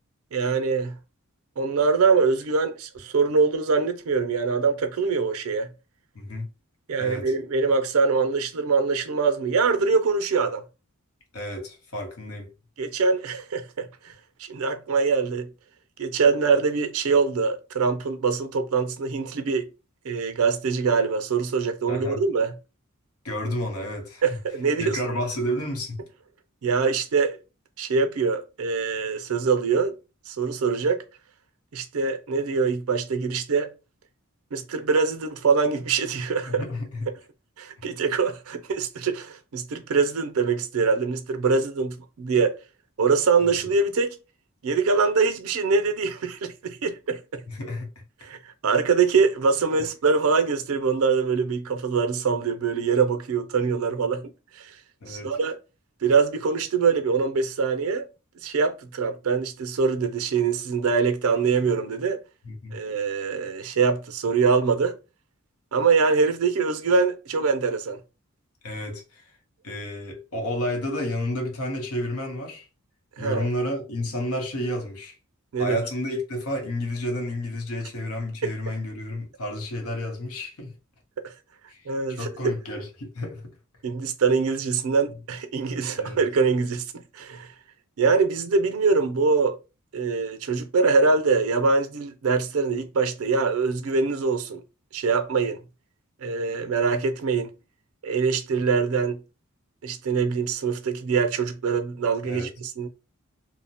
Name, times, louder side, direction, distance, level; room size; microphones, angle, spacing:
voice 1, 0.3-0.9 1.6-5.7 6.9-10.6 12.8-14.1 14.4-15.5 16.0-19.6 20.0-22.5 24.2-25.0 26.6-27.4 27.8-29.9 30.3-31.0 31.7-33.7 34.5-36.6 37.6-42.5 43.0-44.2 44.6-47.4 48.2-54.7 55.1-55.6 56.0-58.1 58.4-62.2 62.7-64.9 65.7-68.0 73.2-73.5 75.5-75.8 81.2-81.3 81.9-82.5 83.8-87.5 88.0-89.5 89.9-94.6 94.9-95.6 96.2-97.5 98.0-99.2 99.8-102.9, right 4 dB, 75° right, 0.5 m, -23 dB
voice 2, 6.1-6.5 7.0-7.3 11.3-12.5 21.9-22.2 23.2-24.2 24.8-26.0 36.5-37.1 43.4-43.7 47.5-47.9 55.0-55.4 62.4-62.8 68.6-69.2 69.6-72.7 73.2-75.1 75.6-80.7 81.7-81.8 82.1-83.5 86.0-86.2 102.2-102.5, left 1 dB, 90° left, 0.9 m, -31 dB
2.7 x 2.0 x 2.7 m
head